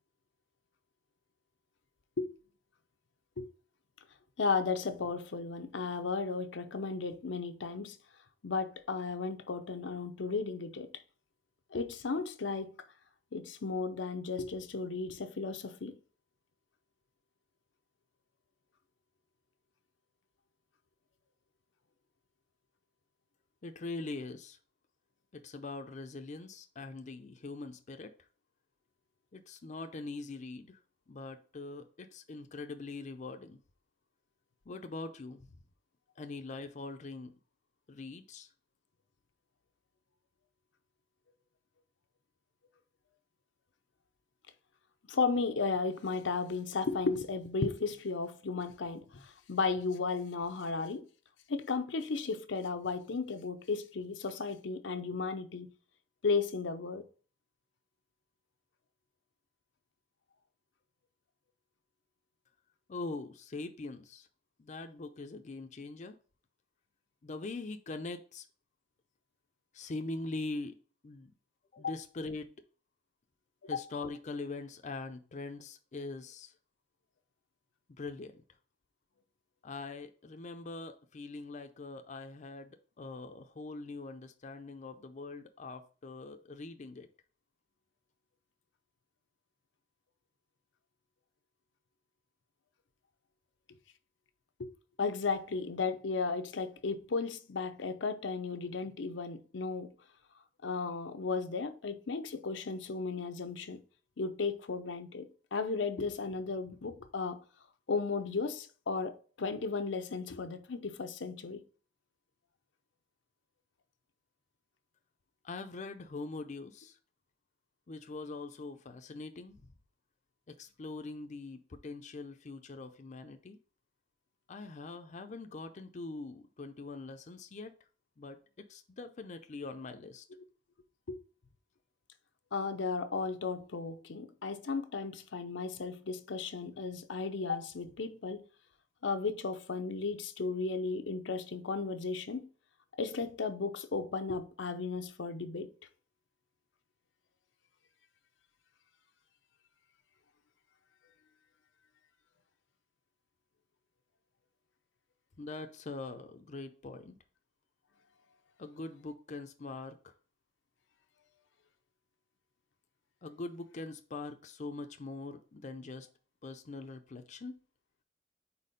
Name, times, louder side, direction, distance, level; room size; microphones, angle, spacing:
voice 1, 4.4-8.0 8.4-10.9 11.7-12.8 13.3-16.0 45.1-51.0 51.5-55.7 56.2-57.1 71.8-71.9 73.7-73.8 94.6-94.7 95.0-99.9 100.6-103.8 104.2-107.4 107.9-111.6 131.1-131.2 132.5-138.4 139.0-142.4 143.0-145.7, left 4 dB, 85° left, 0.6 m, -34 dB
voice 2, 23.6-24.6 25.3-28.1 29.3-30.8 31.1-33.6 34.7-35.6 36.2-37.3 37.9-38.5 62.9-64.3 64.6-66.2 67.2-68.5 69.7-70.8 71.0-71.3 71.7-72.5 73.7-76.5 78.0-78.4 79.6-87.1 115.4-117.0 117.9-119.7 120.5-123.6 124.5-127.7 128.2-130.3 155.4-157.2 158.6-160.2 163.2-166.1 166.4-167.6, left 3 dB, 40° left, 0.5 m, -43 dB
4.4 x 4.2 x 5.0 m
head